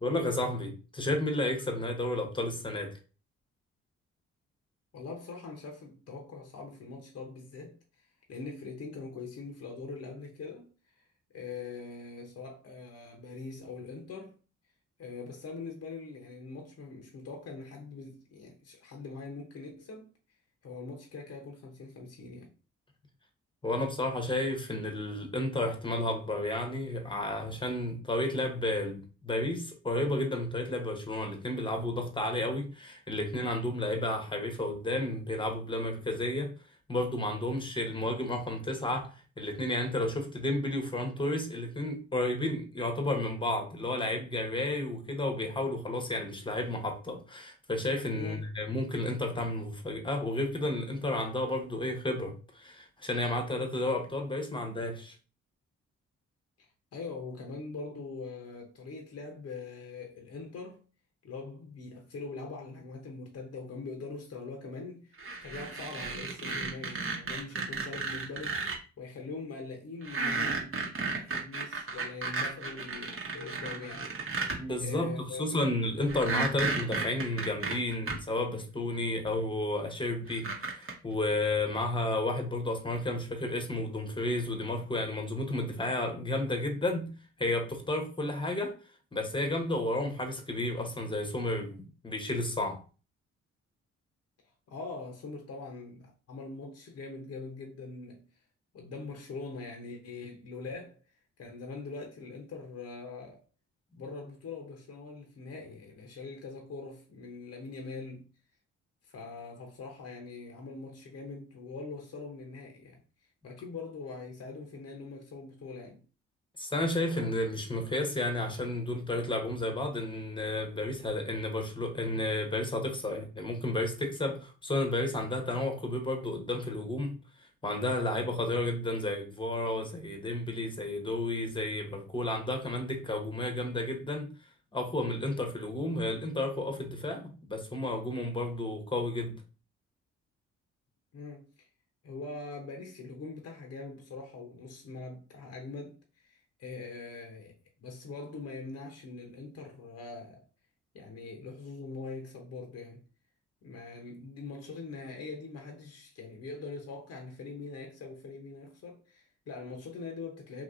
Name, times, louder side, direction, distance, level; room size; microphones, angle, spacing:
voice 1, 0.0-3.0 23.6-36.5 36.9-55.1 74.6-75.1 75.4-87.1 87.4-88.8 89.1-92.8 103.9-104.0 116.6-127.2 127.6-134.3 134.7-139.4, left 1 dB, 15° left, 0.9 m, -32 dB
voice 2, 4.9-11.0 11.3-14.3 15.0-20.1 20.6-22.5 48.1-48.5 56.6-60.8 61.2-68.6 69.0-70.8 71.1-74.1 74.8-75.6 94.7-98.2 98.7-101.0 101.4-103.4 104.0-108.3 109.0-113.0 113.4-116.0 141.1-141.7 142.0-150.4 150.9-153.0 153.6-160.6, left 4 dB, 55° left, 0.7 m, -43 dB
sound 1, 65.2-68.8 70.0-74.6 76.1-78.2 79.3-79.4 80.3-80.9, right 4 dB, 45° right, 0.9 m, -33 dB
2.8 x 2.7 x 2.4 m
supercardioid pair, 55°, 30 cm